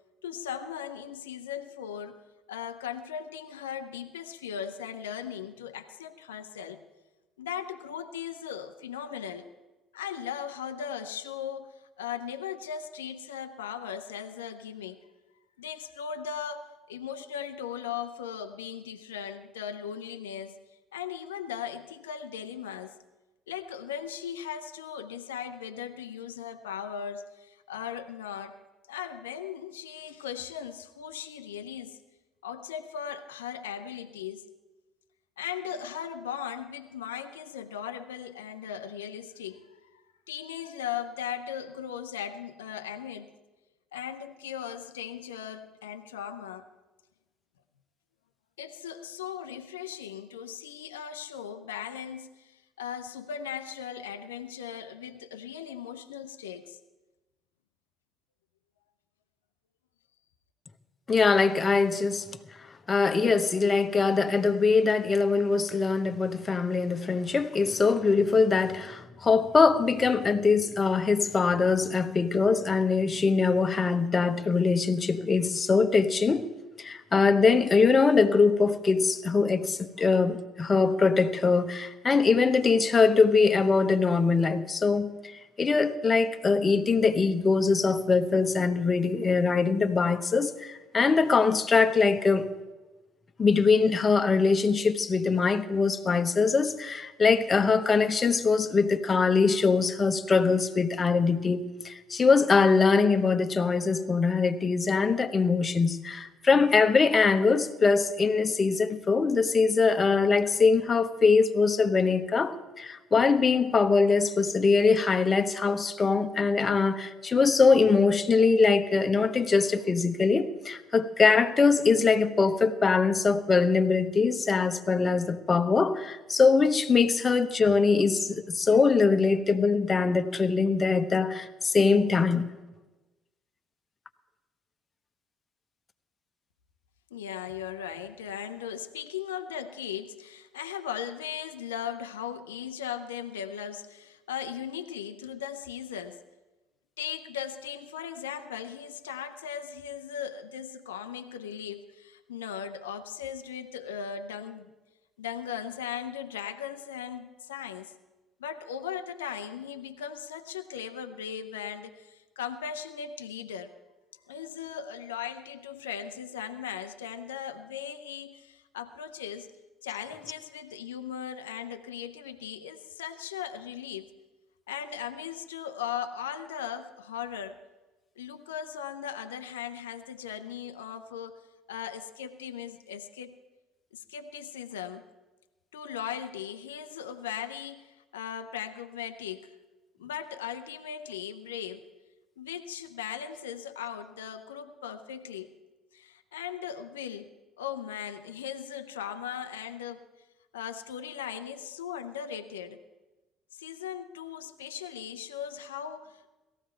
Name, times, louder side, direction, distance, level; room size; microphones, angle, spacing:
voice 1, 0.2-2.2 2.5-6.8 7.4-9.5 9.9-15.0 15.6-20.6 20.9-23.0 23.5-28.6 28.9-32.0 32.4-34.5 35.4-43.3 43.9-46.7 48.6-56.8 137.1-146.2 147.0-154.7 155.2-157.9 158.4-163.7 164.3-169.5 169.8-174.1 174.7-177.6 178.2-181.4 181.7-183.4 183.9-185.0 185.7-189.5 190.0-191.9 192.4-195.5 195.9-197.3 197.6-200.1 200.5-202.8 203.5-206.3, left 9 dB, 85° left, 0.5 m, -38 dB
voice 2, 61.1-62.3 62.9-76.5 76.8-85.1 85.6-92.5 93.4-132.5, left 4 dB, 35° left, 1.0 m, -23 dB
17.5 x 14.0 x 4.4 m
hypercardioid pair, 55°, 0 cm